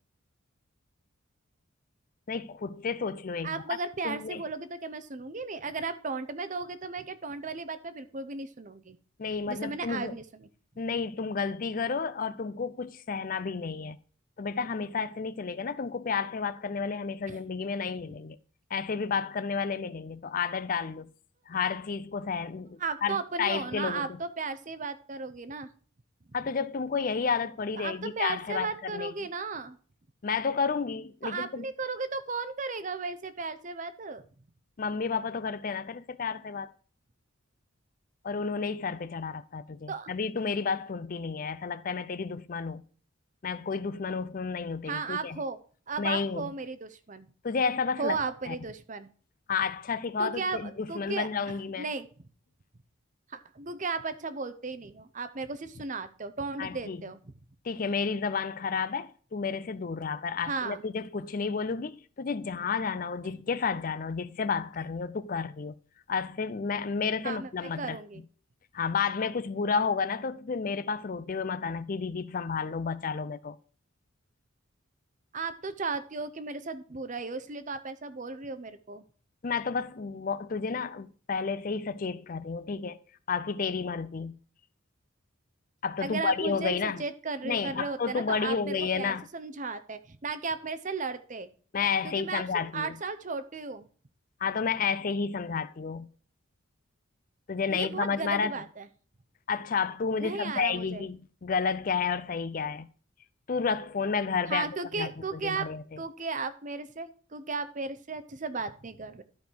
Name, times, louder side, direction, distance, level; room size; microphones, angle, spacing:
voice 1, 2.3-3.6 4.0-4.4 9.2-10.2 10.8-14.0 14.4-18.4 18.7-21.1 21.5-24.1 26.3-29.1 30.2-31.6 34.8-36.7 38.2-42.8 43.4-45.4 46.0-46.5 47.4-48.2 48.5-48.6 49.5-51.9 56.6-57.0 57.6-65.8 66.1-68.0 68.7-73.6 79.4-83.0 83.3-84.4 85.8-87.0 87.4-89.2 91.7-93.0 94.4-96.1 97.5-98.6 99.5-102.9 103.5-104.7 105.0-106.0, left 5 dB, 40° left, 0.4 m, -31 dB
voice 2, 3.4-9.0 9.5-10.5 17.3-17.4 22.8-25.7 27.8-29.8 31.2-34.2 39.9-40.1 44.9-45.6 45.9-47.3 48.0-49.1 50.2-50.6 50.9-52.1 53.3-57.3 60.4-60.8 67.2-67.5 67.8-68.2 75.3-79.0 86.0-91.5 92.0-92.4 92.7-93.9 97.7-98.9 100.2-101.1 104.5-105.7 106.0-109.2, right 4 dB, 40° right, 0.7 m, -35 dB
12.5 x 5.2 x 4.6 m
head